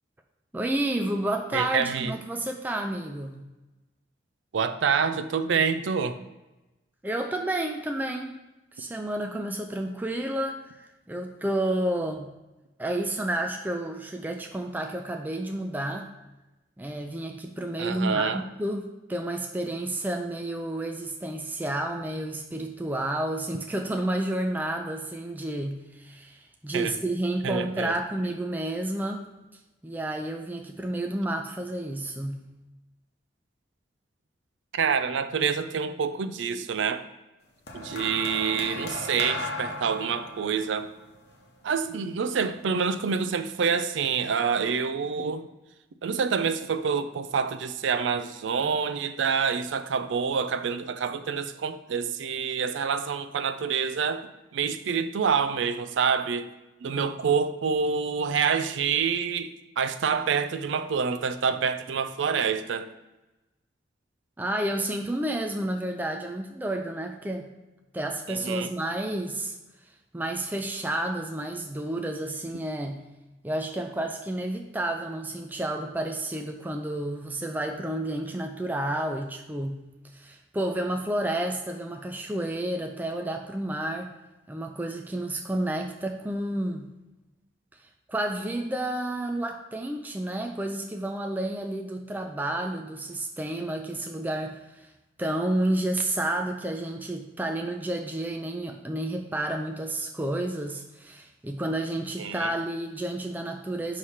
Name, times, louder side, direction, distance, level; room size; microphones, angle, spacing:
voice 1, 0.5-3.4 7.0-8.3 8.7-12.3 12.8-16.1 16.8-29.2 29.8-32.4 64.4-67.5 67.9-69.6 70.1-73.0 73.4-79.8 80.1-84.1 84.5-86.9 88.1-94.9 95.2-104.0, right 1 dB, 10° right, 0.3 m, -30 dB
voice 2, 1.5-2.1 4.5-6.2 17.8-18.4 26.7-26.9 27.4-27.9 34.7-37.1 37.7-40.9 41.6-45.4 46.0-56.5 56.8-62.9 68.3-68.7 102.2-102.5, right 6 dB, 80° right, 0.4 m, -27 dB
sound 1, 37.7-42.1 43.0-43.3, left 2 dB, 60° left, 0.9 m, -36 dB
5.6 x 3.2 x 5.6 m
head